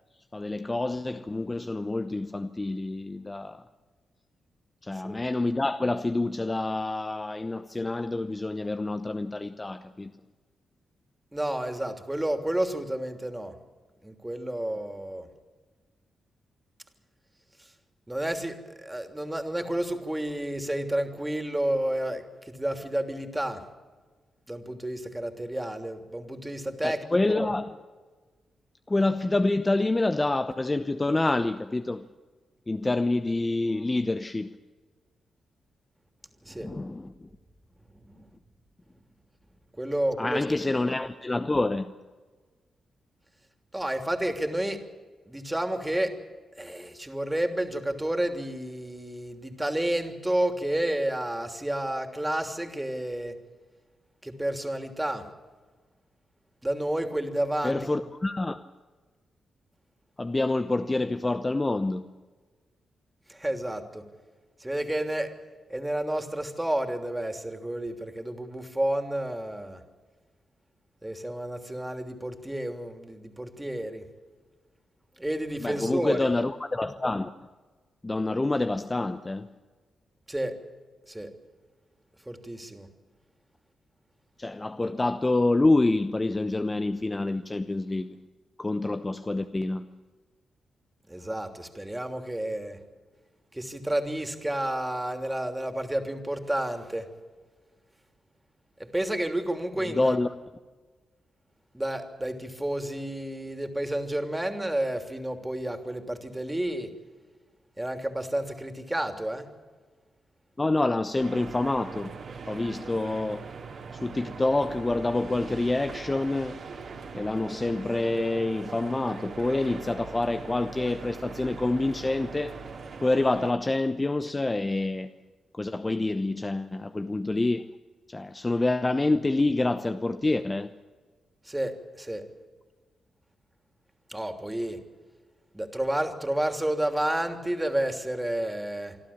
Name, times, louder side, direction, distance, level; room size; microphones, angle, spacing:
voice 1, 0.3-3.6 4.8-10.1 26.8-27.7 28.9-32.0 32.7-34.6 36.6-37.3 40.2-41.9 57.6-58.7 60.2-62.0 75.6-77.3 78.0-79.5 84.4-88.2 88.6-89.9 99.8-100.3 110.6-112.1 112.5-113.5 113.9-116.6 117.1-122.6 123.0-125.1 125.5-127.7 128.1-130.7, left 2 dB, 25° left, 0.9 m, -27 dB
voice 2, 4.9-5.2 11.3-13.5 14.0-15.3 17.6-17.7 18.1-23.6 24.5-27.5 36.4-36.8 38.0-38.2 39.7-40.4 43.7-44.8 45.3-46.2 46.6-53.4 54.2-55.3 56.6-57.8 63.3-64.1 64.6-65.3 65.7-69.8 71.0-74.1 75.2-76.3 80.3-80.6 81.1-81.3 82.3-82.9 91.1-92.8 93.5-97.1 98.8-100.2 101.7-106.9 107.8-109.5 131.4-132.3 134.1-134.8 135.5-139.0, right 1 dB, 15° right, 3.0 m, -30 dB
sound 1, 111.2-123.5, right 5 dB, 65° right, 2.9 m, -41 dB
26.5 x 12.0 x 8.7 m
supercardioid pair, 50°, 0 cm